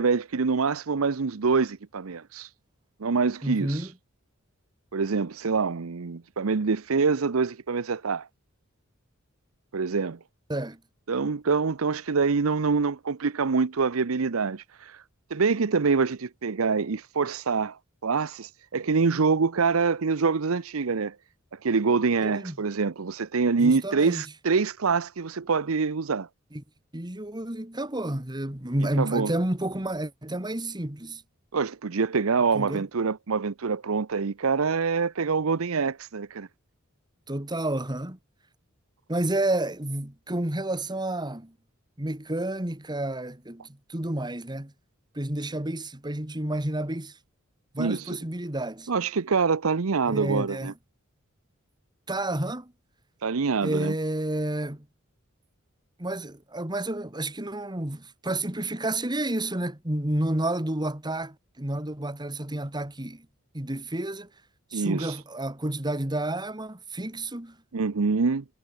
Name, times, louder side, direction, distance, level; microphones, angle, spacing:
voice 1, 0.0-2.5 3.0-3.9 4.9-8.3 9.7-10.2 11.1-15.0 15.3-21.2 21.6-26.3 29.0-29.3 31.5-36.5 47.8-48.0 48.9-50.7 53.2-53.9 64.7-65.2 67.7-68.4, right 4 dB, 90° right, 0.7 m, -25 dB
voice 2, 3.4-3.9 10.5-10.8 22.2-22.6 23.6-24.2 26.5-26.6 26.9-31.2 32.5-32.8 37.3-38.2 39.1-41.5 42.0-44.7 45.1-47.1 47.7-48.9 50.1-50.7 52.1-52.7 53.6-54.9 56.0-63.3 63.5-64.3 64.7-67.6, right 1 dB, 20° right, 2.2 m, -30 dB
head